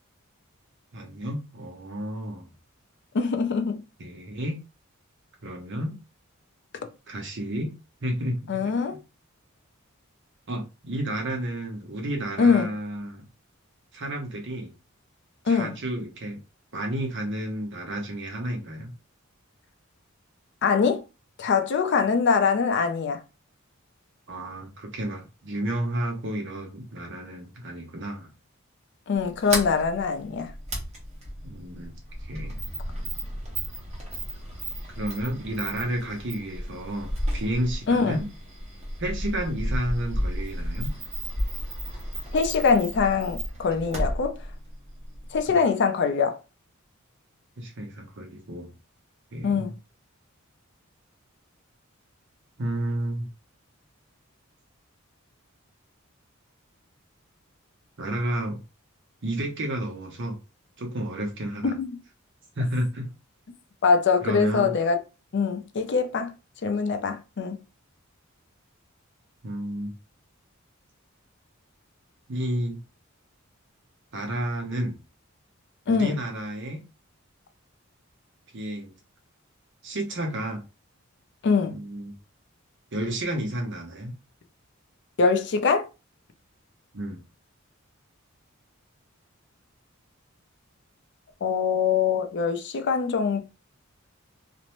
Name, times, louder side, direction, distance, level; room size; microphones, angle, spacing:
voice 1, 0.9-2.5 4.0-4.6 5.4-6.0 7.1-7.7 8.0-8.4 8.6-8.7 10.5-13.3 13.9-14.7 15.5-16.4 16.7-18.9 24.3-28.3 31.4-31.9 32.3-32.6 35.0-38.3 39.0-40.9 45.5-45.6 47.6-48.7 49.3-49.7 52.6-53.3 58.0-58.6 59.2-60.4 60.8-61.8 62.6-63.1 64.2-64.7 69.4-69.9 72.3-72.8 74.1-75.0 75.9-76.8 78.5-78.9 79.8-80.6 81.7-82.1 82.9-84.1 86.9-87.2, right 1 dB, 60° right, 0.8 m, -31 dB
voice 2, 3.1-3.8 8.5-9.0 12.4-12.7 15.5-15.8 20.6-21.0 21.4-23.2 29.1-30.5 37.9-38.2 42.3-44.4 45.3-46.4 49.4-49.7 61.6-62.0 63.8-65.0 65.3-66.3 66.6-67.6 75.9-76.2 81.4-81.7 85.2-85.8 91.4-93.4, left 5 dB, 60° left, 0.5 m, -23 dB
Sliding door, 29.2-45.5, equal, 35° right, 1.0 m, -33 dB
2.5 x 2.1 x 3.0 m
head